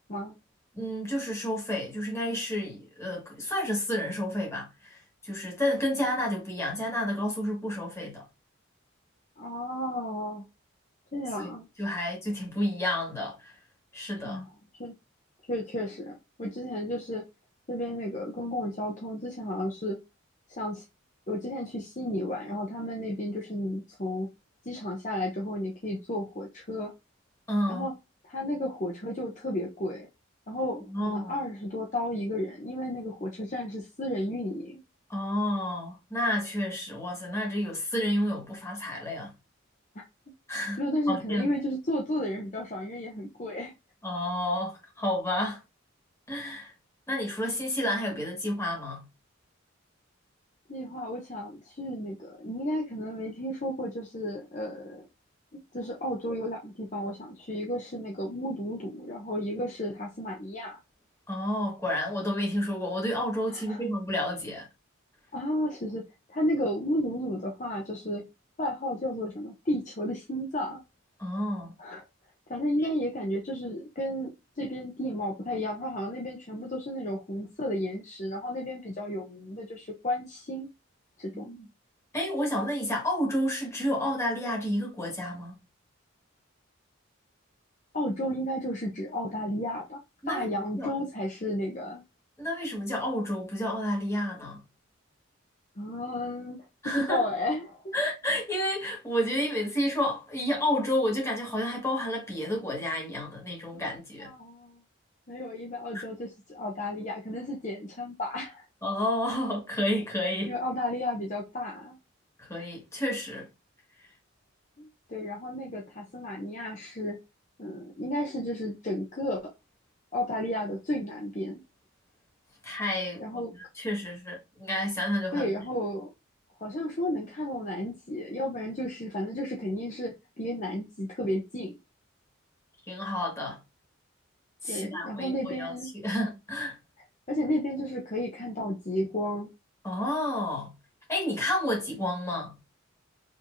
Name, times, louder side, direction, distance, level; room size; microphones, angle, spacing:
voice 1, 0.7-8.3 11.4-13.6 13.9-14.4 27.5-27.9 30.9-31.3 35.1-39.3 40.5-40.8 41.1-41.5 44.0-45.6 46.3-46.7 47.1-49.1 61.3-64.7 71.2-71.7 72.8-72.9 81.4-81.7 82.1-85.5 90.2-90.4 90.8-90.9 92.4-94.6 96.8-97.3 97.9-104.3 105.9-106.0 108.8-110.5 112.4-113.5 114.0-114.1 122.6-125.5 132.9-133.6 134.6-135.7 136.0-136.8 139.8-140.7 141.1-142.6, left 1 dB, 15° left, 1.9 m, -30 dB
voice 2, 9.4-10.5 11.1-11.7 14.2-14.5 14.7-14.9 15.5-17.2 17.7-20.0 20.5-20.8 21.3-24.3 24.6-26.9 27.7-27.9 28.2-30.1 30.5-34.8 39.9-40.0 40.8-43.7 50.7-55.0 55.5-60.8 63.5-63.8 65.3-66.0 66.3-68.3 68.6-70.8 71.8-72.0 72.5-80.7 81.2-81.5 87.9-90.0 90.3-92.0 95.8-96.6 96.9-98.0 103.7-103.8 104.2-104.8 105.3-108.6 110.5-112.0 114.8-117.2 117.6-119.5 120.1-121.6 123.2-123.5 125.3-126.1 126.6-131.8 134.7-135.9 137.3-139.5, left 1 dB, 35° left, 0.8 m, -33 dB
5.2 x 3.3 x 2.6 m
head